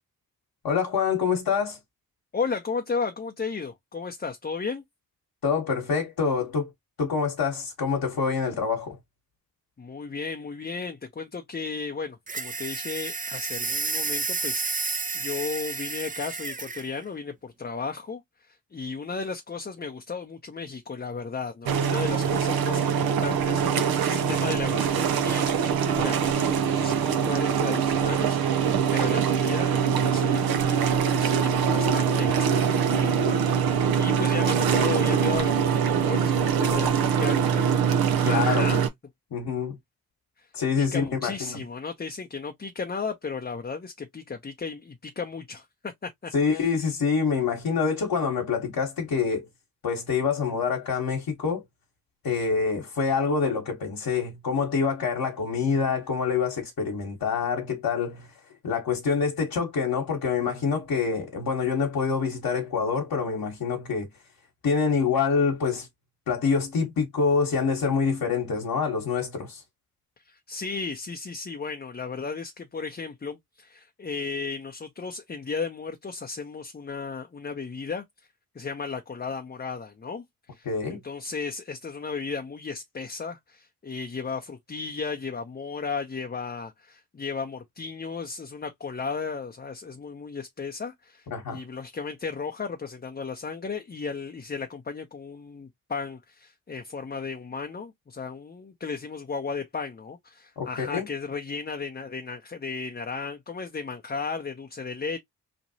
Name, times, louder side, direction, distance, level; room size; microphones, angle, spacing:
voice 1, 0.6-1.8 5.4-6.7 7.0-9.0 38.2-38.7 39.3-39.8 40.5-41.6 46.3-49.5 49.8-51.6 52.2-58.3 58.6-64.1 64.6-65.9 66.3-69.6 80.6-81.0 91.3-91.6 100.6-101.1, left 5 dB, 60° left, 1.2 m, -26 dB
voice 2, 2.3-4.8 9.8-38.9 40.4-40.5 40.8-46.7 70.2-78.0 78.5-80.2 80.5-105.2, left 5 dB, 25° left, 0.7 m, -35 dB
sound 1, 12.3-16.9, right 4 dB, 20° right, 0.6 m, -31 dB
sound 2, 21.7-38.9, right 7 dB, 65° right, 0.8 m, -23 dB
3.1 x 2.5 x 2.7 m
supercardioid pair, 40°, 40 cm